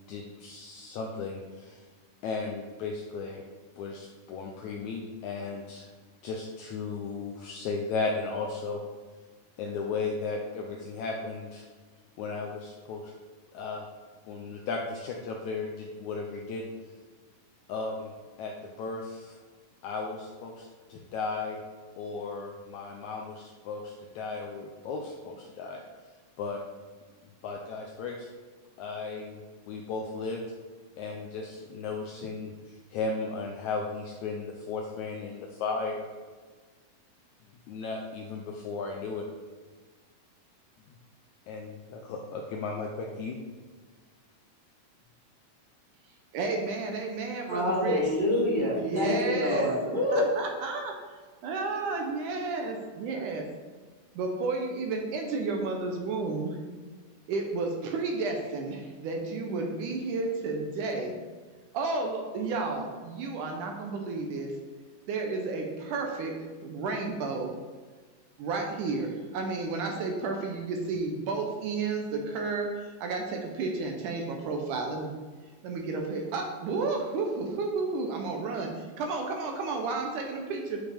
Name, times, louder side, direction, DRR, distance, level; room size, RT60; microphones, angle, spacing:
voice 1, 0.1-1.8 2.2-3.4 3.8-5.9 6.2-8.8 9.6-11.6 12.2-13.1 13.5-13.8 14.2-16.6 17.7-18.1 18.4-19.4 19.8-21.6 22.0-25.8 26.4-26.6 27.4-28.3 28.8-30.4 31.0-36.1 37.7-39.3 41.5-43.4, left 4 dB, 90° left, 0 dB, 1.7 m, -35 dB
voice 2, 46.3-48.0 48.8-49.7 50.1-53.5 54.1-56.6 57.3-61.1 61.7-64.6 65.1-67.5 68.4-75.1 75.4-80.8, right 3 dB, 75° right, 2 dB, 2.1 m, -32 dB
voice 3, 47.5-50.2, left 1 dB, 25° right, -8 dB, 0.9 m, -26 dB
9.1 x 4.9 x 3.5 m, 1.4 s
omnidirectional pair, 4.0 m